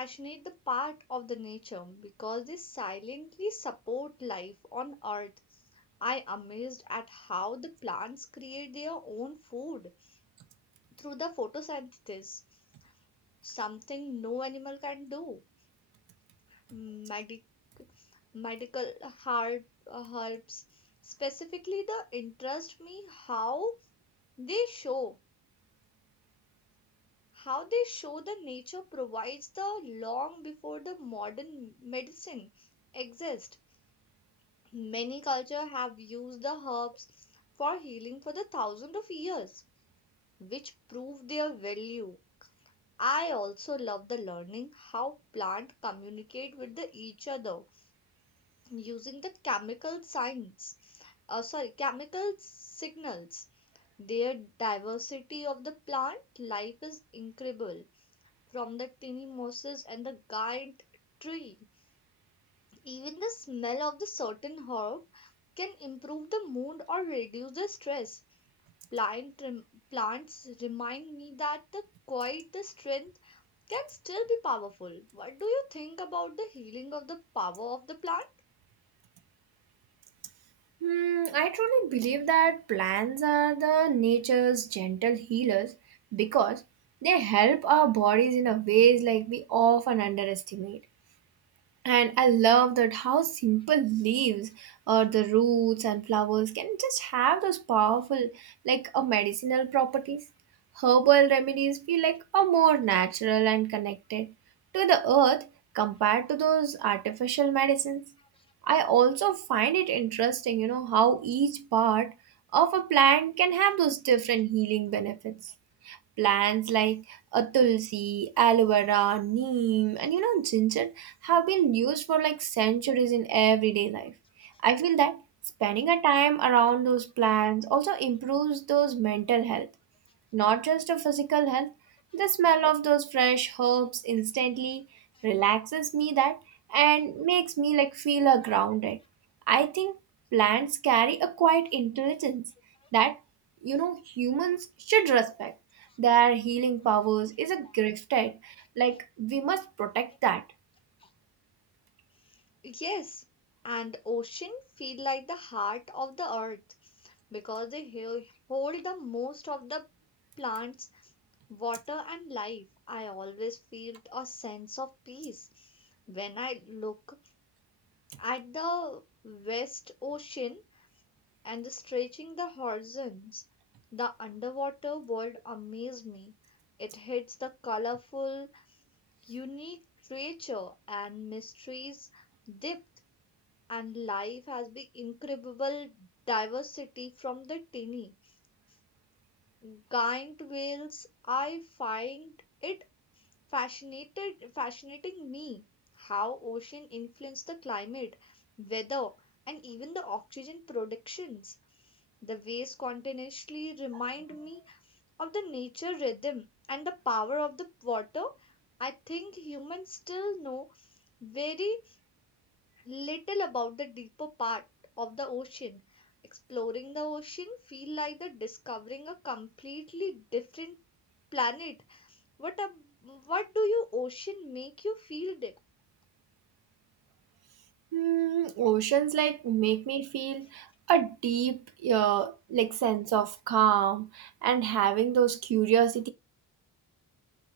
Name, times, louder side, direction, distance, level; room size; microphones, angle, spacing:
voice 1, 0.0-5.3 6.0-9.9 11.0-12.4 13.4-15.4 16.5-17.4 18.3-20.6 21.0-23.7 24.4-25.2 27.3-32.5 32.9-33.5 34.7-37.1 37.6-39.6 40.4-40.6 40.9-42.2 43.0-47.6 48.7-53.4 54.0-57.8 58.5-60.7 61.2-61.6 62.8-65.3 65.6-68.2 68.9-69.6 69.9-71.8 72.1-73.4 73.7-78.3 135.2-135.3 152.6-153.2 153.6-156.6 157.0-159.8 160.4-161.0 161.5-165.7 166.1-167.2 168.2-170.6 171.4-173.4 173.9-176.3 176.8-178.6 179.2-179.8 180.1-182.8 183.7-188.1 189.6-192.3 192.6-192.8 193.5-195.6 196.0-199.1 199.5-201.5 202.2-204.8 205.2-208.5 208.8-210.7 211.2-211.8 212.8-214.6 215.0-216.1 216.5-220.8 221.3-222.1 222.4-225.5, left 3 dB, 15° left, 0.6 m, -36 dB
voice 2, 80.8-85.7 86.1-86.6 87.0-90.8 91.8-100.2 100.8-104.3 104.7-105.5 105.7-108.0 108.7-112.1 112.5-115.4 115.9-124.1 124.6-125.2 125.6-129.7 130.3-131.7 132.1-134.8 135.2-136.4 136.7-139.0 139.5-140.0 140.3-142.5 142.9-143.2 143.6-145.5 146.0-150.4 227.9-236.1, right 9 dB, 70° right, 0.5 m, -25 dB
2.5 x 2.5 x 3.0 m
cardioid pair, 55°, 40 cm